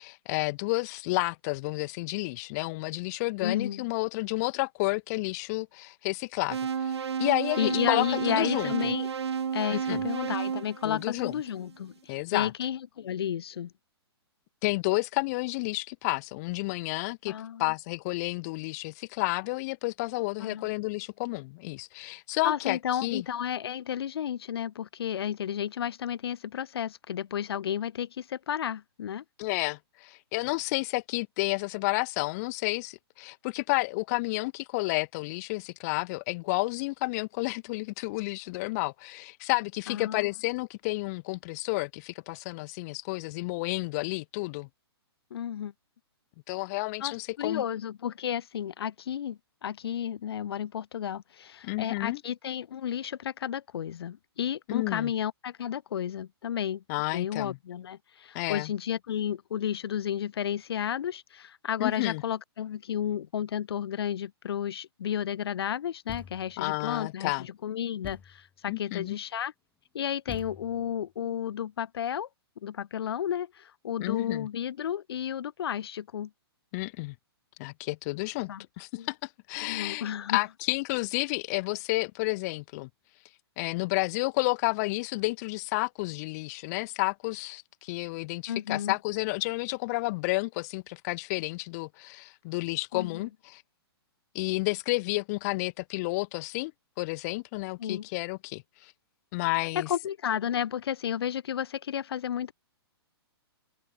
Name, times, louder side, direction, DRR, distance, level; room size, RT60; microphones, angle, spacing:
voice 1, 0.0-6.9 7.2-8.7 9.7-10.0 10.8-11.4 12.1-12.5 14.6-17.3 17.6-23.2 29.4-44.7 46.5-47.6 51.6-52.2 54.7-55.1 56.9-57.6 58.3-58.7 61.8-62.2 66.6-67.5 68.7-69.2 74.0-74.5 76.7-77.1 77.6-82.9 83.6-93.6 94.3-96.7 97.0-98.9 99.3-99.9, left 24 dB, 40° left, 2.8 m, -31 dB
voice 2, 3.4-3.8 7.6-9.1 9.5-13.7 17.3-17.6 20.4-20.7 22.4-29.2 39.9-40.3 45.3-45.7 47.0-56.8 57.1-69.5 69.9-72.3 72.6-76.3 78.5-78.6 79.0-79.1 79.6-80.4 88.5-89.0 92.9-93.3 97.8-98.1 99.7-102.5, left 9 dB, 65° left, 2.9 m, -32 dB
sound 1, 6.5-11.6, right 7 dB, 80° right, 2.3 m, -32 dB
Thump thud, 66.1-66.6 68.0-68.5 70.3-71.0, left 6 dB, 10° left, 3.3 m, -45 dB
open air
hypercardioid pair, 140°, 14 cm